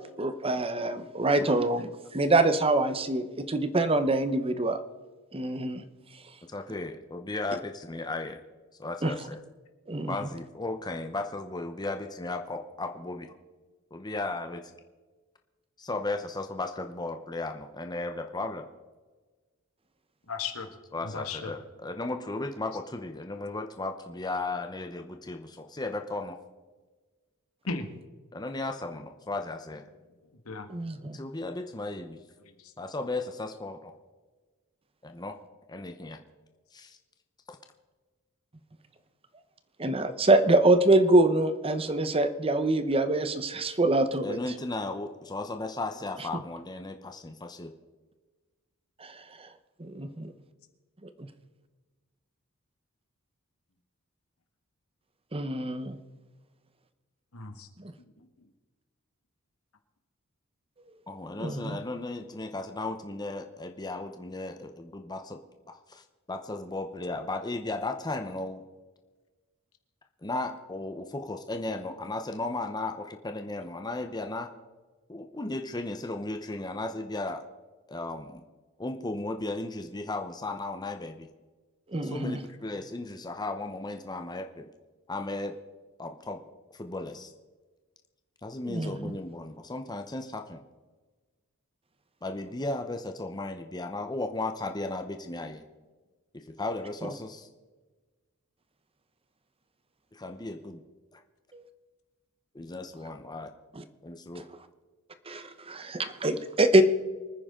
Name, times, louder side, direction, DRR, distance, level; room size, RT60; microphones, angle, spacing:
voice 1, 0.2-4.8 5.3-5.8 9.0-9.1 9.9-10.2 30.7-31.2 39.8-44.4 49.0-49.5 49.8-50.3 51.2-51.3 55.3-56.0 57.8-57.9 61.4-61.7 81.9-82.4 88.7-89.0 97.0-97.1 101.5-101.6 103.7-103.8 105.3-106.8, right 2 dB, 25° right, 10 dB, 0.9 m, -25 dB
voice 2, 6.5-8.4 8.8-9.4 10.1-13.3 13.9-14.7 15.8-18.7 20.9-26.4 28.3-29.8 31.1-32.2 32.8-33.9 35.0-35.4 35.7-36.2 36.7-37.0 37.5-37.6 44.2-47.7 61.1-65.4 65.7-68.6 70.2-74.5 75.1-77.4 77.9-78.4 78.8-81.3 82.0-84.7 85.1-85.6 86.0-86.4 86.7-87.3 88.4-90.6 92.2-95.6 96.3-97.5 100.1-100.8 101.1-101.2 102.5-103.5 104.0-104.5, left 2 dB, 20° left, 6 dB, 0.8 m, -35 dB
voice 3, 20.3-20.7 21.0-21.5 27.7-28.0 30.4-30.7 32.4-32.7 57.3-57.7 58.2-58.3, left 4 dB, 85° left, 6 dB, 1.7 m, -36 dB
25.0 x 9.8 x 3.7 m, 1.3 s
head